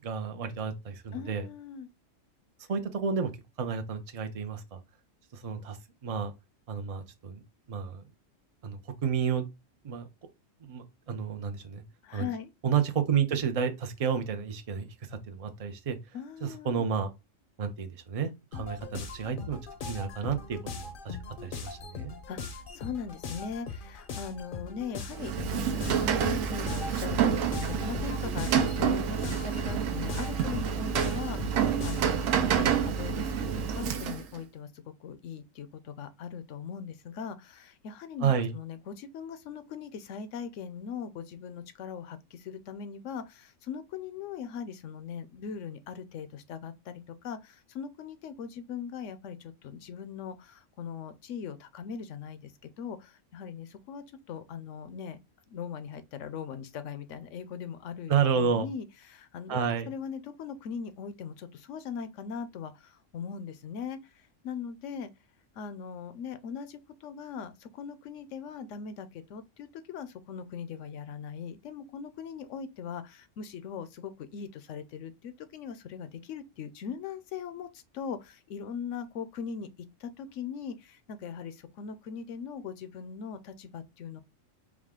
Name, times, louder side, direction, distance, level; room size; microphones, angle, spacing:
voice 1, 0.0-1.5 2.7-3.3 3.6-4.8 5.3-6.3 6.7-7.4 7.7-8.0 8.6-9.5 9.8-10.1 10.6-11.8 12.1-12.3 12.6-16.0 16.4-17.1 17.6-19.6 19.9-21.2 21.4-22.2 38.2-38.5 58.1-58.7 59.5-59.9, right 6 dB, 45° right, 0.5 m, -31 dB
voice 2, 1.1-1.9 12.0-12.5 16.1-16.8 22.3-22.4 22.7-55.2 55.5-59.6 59.9-65.1 65.6-79.7 80.0-84.2, left 6 dB, 75° left, 0.9 m, -40 dB
sound 1, 18.5-32.2, left 4 dB, 50° left, 0.7 m, -41 dB
Rain, 25.1-34.4, right 8 dB, 90° right, 1.0 m, -28 dB
4.8 x 2.2 x 3.6 m
omnidirectional pair, 1.3 m